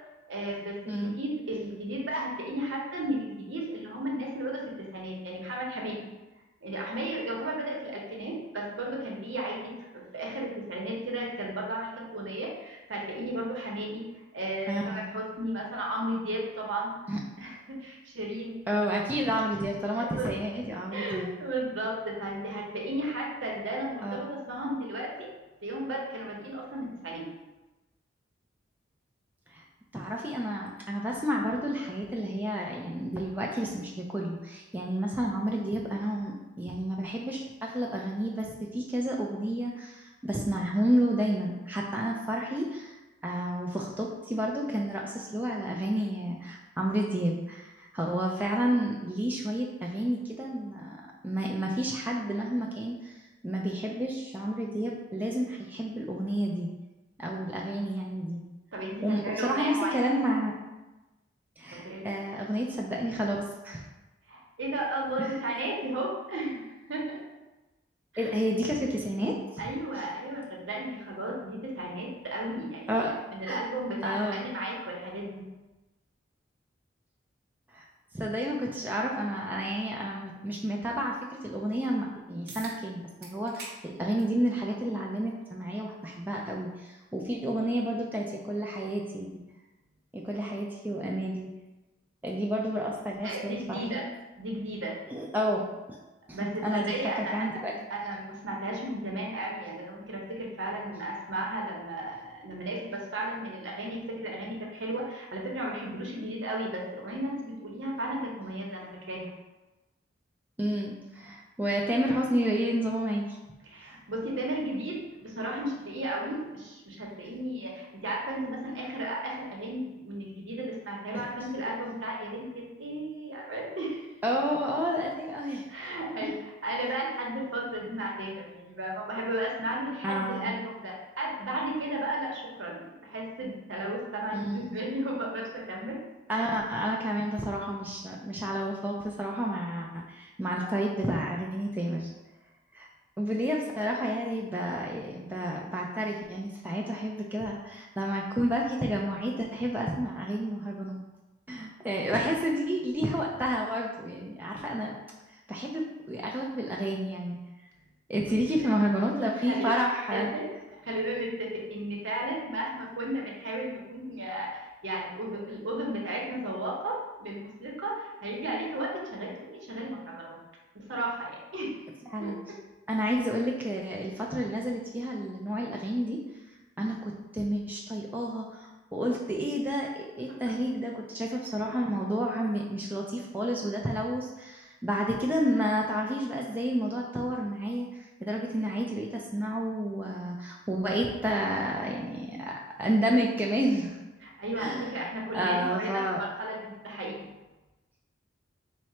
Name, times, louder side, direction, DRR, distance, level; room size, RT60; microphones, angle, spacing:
voice 1, 0.3-6.1 6.6-14.0 14.3-16.9 17.4-17.6 17.8-18.6 19.9-20.3 20.9-25.3 25.6-27.2 58.7-60.1 61.7-62.2 64.3-67.2 68.1-68.3 69.6-73.0 73.3-75.5 93.2-94.0 94.4-94.9 96.3-97.6 97.9-109.3 113.7-124.0 125.7-136.0 136.3-136.5 140.6-140.8 158.2-158.3 159.3-159.8 160.1-160.5 160.8-170.4 170.7-171.8 172.2-172.3 180.4-180.5 194.2-197.3, right 1 dB, 85° right, -2 dB, 0.8 m, -34 dB
voice 2, 14.7-15.0 17.1-17.2 18.7-21.3 24.0-24.2 29.5-29.6 29.9-56.7 57.2-58.4 59.0-60.5 61.6-63.8 65.2-65.3 68.2-69.4 72.9-73.1 73.5-73.6 74.0-74.5 77.7-77.8 78.1-89.3 90.1-91.5 92.2-93.9 95.1-96.0 96.3-97.8 110.6-113.4 124.2-125.7 126.2-126.3 130.0-130.5 134.3-134.7 136.3-142.1 142.7-142.9 143.2-151.0 151.5-154.9 155.5-157.4 158.1-160.3 172.1-172.4 172.9-176.2 176.8-194.0 194.6-195.1 195.3-196.2, equal, 10° right, -2 dB, 0.3 m, -30 dB
sound 1, 82.5-82.8 83.2-83.8 84.2-84.3 85.4-85.5 90.4-90.5, right 3 dB, 55° right, 0.7 m, -43 dB
3.6 x 2.1 x 4.2 m, 1.1 s
head